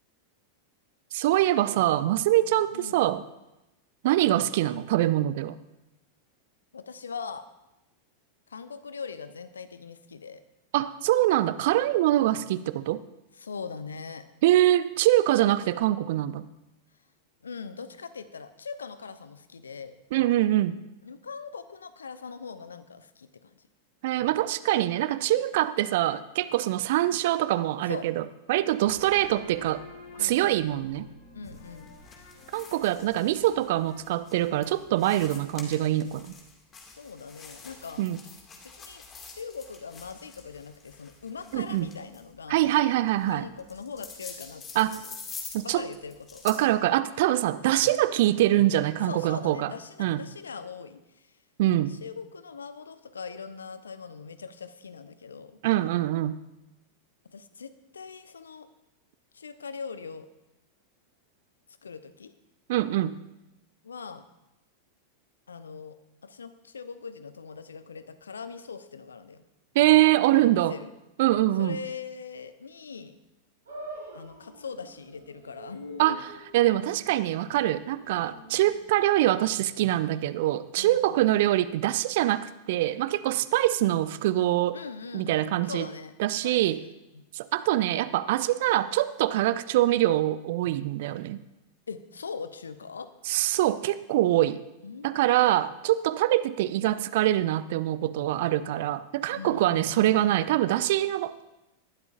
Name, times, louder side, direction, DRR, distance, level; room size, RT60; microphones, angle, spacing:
voice 1, 1.1-3.2 4.0-5.6 10.7-13.0 14.4-16.5 20.1-20.8 24.0-29.8 30.2-31.1 32.5-36.3 38.0-38.2 41.5-41.9 42.5-43.5 44.8-45.0 45.5-45.9 46.4-49.7 50.0-50.2 51.6-52.0 55.6-56.4 62.7-63.1 69.7-70.8 71.2-71.8 76.0-76.2 76.5-84.8 85.1-85.9 86.2-86.8 87.3-91.4 93.3-94.6 95.0-101.4, right 14 dB, 50° right, 16 dB, 0.5 m, -24 dB
voice 2, 2.7-3.0 6.7-7.5 8.5-10.4 13.4-14.2 17.4-20.0 21.0-23.6 27.8-28.0 30.1-30.5 31.3-31.9 37.0-38.0 38.7-42.6 43.3-45.1 45.6-46.4 49.0-51.3 51.9-55.6 57.3-58.7 59.3-60.3 61.8-62.3 63.8-64.3 65.5-66.0 66.2-69.4 70.3-70.9 71.6-73.2 74.1-76.2 80.8-81.0 84.7-86.1 86.4-87.3 91.9-93.1 94.8-95.6 99.3-100.3, left 5 dB, 70° left, 12 dB, 0.7 m, -41 dB
sound 1, 28.8-36.1, left 3 dB, 55° left, 3.1 m, -51 dB
sound 2, 31.4-46.7, left 5 dB, 25° left, 2.1 m, -47 dB
sound 3, 73.7-80.1, right 2 dB, 75° right, 5.4 m, -47 dB
18.5 x 12.0 x 2.5 m, 0.94 s
figure-of-eight pair, 90°, 0 cm